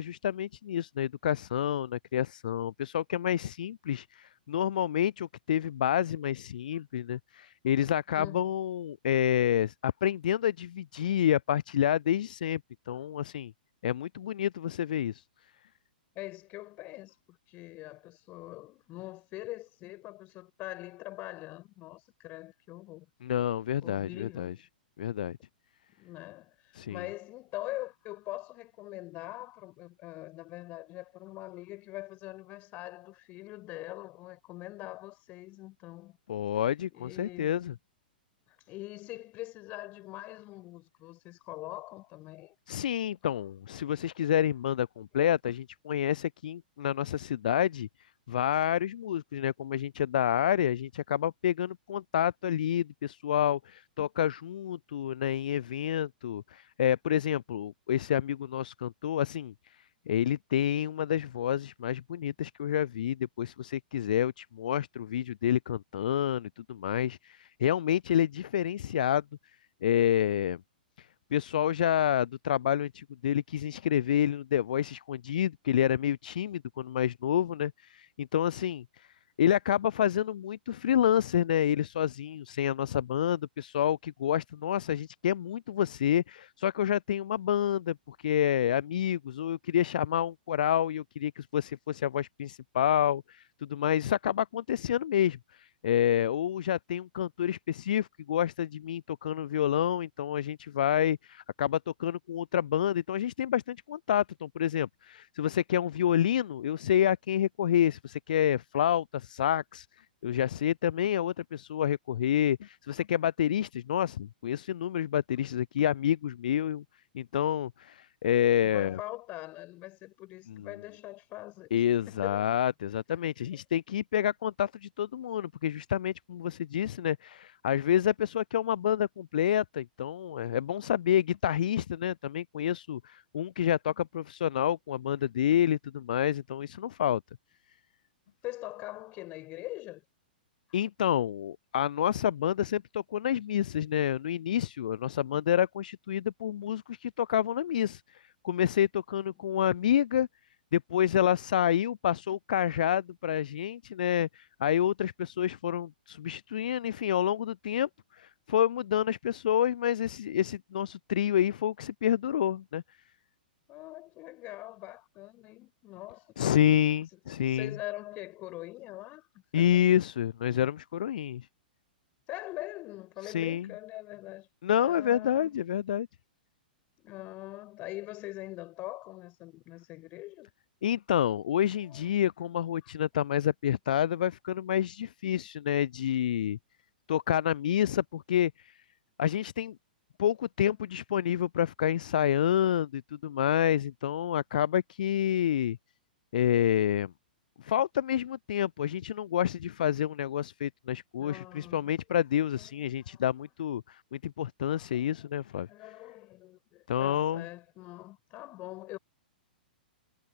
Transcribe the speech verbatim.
justamente nisso, na educação, na criação. O pessoal que é mais simples, normalmente, ou que teve base mais simples, né? Eles Uhum. acabam é, aprendendo a dividir e a partilhar desde sempre. Então, assim, é muito bonito você ver isso. É isso que eu penso, porque a pessoa não oferecer para a pessoa que está ali trabalhando, nossa, credo, que horror, Não, verdade, horrível, verdade, verdade. né? Sim. Mas então eu, eu posso recomendar, pro- eh, na verdade, é para uma amiga que vai fazer o aniversário do filho dela, eu vou recomendar a vocês, então. Pode, com E, certeza. e se precisar de mais um músico, vocês colocam também? Sim, então, se vocês quiserem banda completa, a gente conhece aqui em- na nossa cidade vários músicos, né? Como a gente é da área, a gente acaba pegando contato ali do pessoal, toca junto, né, em evento. É, por exemplo, esse amigo nosso cantor, assim, ele tem uma das vozes mais bonitas que eu já vi. Depois, se você quiser, eu te mostro o vídeo dele cantando e tudo mais. Realmente ele é diferenciado. É, o pessoal já do trabalho antigo dele quis inscrever ele no The Voice escondido, porque ele era meio tímido quando mais novo, né? Então, assim, ele acaba fazendo muito freelancer, né? Ele sozinho, sem a nossa banda, o pessoal que gosta, nossa, a gente quer muito você, só que eu já tenho uma banda, porque é amigos, ou eu queria chamar um coral e eu queria que você fosse a voz principal, tudo mais. Isso acaba acontecendo mesmo. É, ou já tem um cantor específico que gosta de mim tocando violão, então a gente vai, acaba tocando com outra banda, então a gente tem bastante contato. Então, por exemplo, se você quer um violino, eu sei a quem recorrer. Se você quer flauta, sax, eu já sei também a outra pessoa a recorrer. Se você quer bateristas, nossa, conheço inúmeros bateristas aqui, amigos meus, então. Não vai É, faltar, né? Não vai ser por isso que vai deixar de fazer. Exato, exatamente. A gente tem que pegar contato de todo mundo, porque justamente como você disse, né? Às vezes a pessoa quer uma banda completa, então é, é bom saber. Guitarrista, né? Também conheço um que já toca profissional com a banda dele e tudo mais, então isso não falta. Vocês tocavam o quê? Na igreja? Então, a nossa banda sempre tocou nas missas, né? No início, a nossa banda era constituída por músicos que tocavam na missa. Comecei tocando com uma amiga, depois ela saiu, passou o cajado pra gente, né? Aí outras pessoas foram substituindo, enfim, ao longo do tempo foi mudando as pessoas, mas esse, esse nosso trio aí foi o que se perdurou, né? Ah, que legal, bacana, hein? Nossa. Sim, C- Vocês sim. eram o quê? Coroinha lá? Isso, nós éramos coroinhas. Sério mesmo? Não falei Sim. brincando, é verdade. Não, é Ah, verdade, é verdade. ah, tá. Aí vocês ainda tocam nessa, nessa igreja? Então, hoje em dia, como a rotina está mais apertada, vai ficando mais difícil, né, de tocar na missa, porque a gente tem pouco tempo disponível para ficar ensaiando e tudo mais, então acaba que é, falta mesmo tempo. A gente não gosta de fazer um negócio feito nas coxas, Ah, principalmente para Deus, assim, a gente dá muito, muita importância a isso, né, Flávio? tá Então, certo, não. Tá bom. Eu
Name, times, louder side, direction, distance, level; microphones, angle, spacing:
voice 1, 0.0-12.6 12.9-13.5 13.8-15.2 23.2-24.5 25.0-25.4 26.7-27.0 36.3-37.7 42.7-47.9 48.3-59.5 60.1-69.2 69.8-70.6 71.0-79.1 79.4-109.9 110.2-116.8 117.1-119.0 120.5-120.7 121.7-137.2 140.7-150.3 150.7-157.9 158.2-162.8 166.4-167.8 169.5-171.5 173.2-173.7 174.6-176.1 180.8-186.6 187.1-188.7 189.2-189.8 190.2-195.8 196.3-197.1 197.6-205.7 206.9-207.5, left 10 dB, 60° left, 0.5 m, -28 dB
voice 2, 8.2-8.5 16.2-23.1 23.8-24.6 26.0-36.2 36.9-37.6 38.5-42.6 43.2-43.4 118.6-122.4 123.4-123.6 138.4-140.0 163.7-166.4 167.5-169.8 172.3-174.5 174.8-175.6 177.0-180.5 181.8-182.1 182.8-182.9 201.2-201.9 202.5-203.2 204.6-205.1 205.7-209.0, left 19 dB, 30° left, 6.7 m, -43 dB
figure-of-eight pair, 110°, 5 cm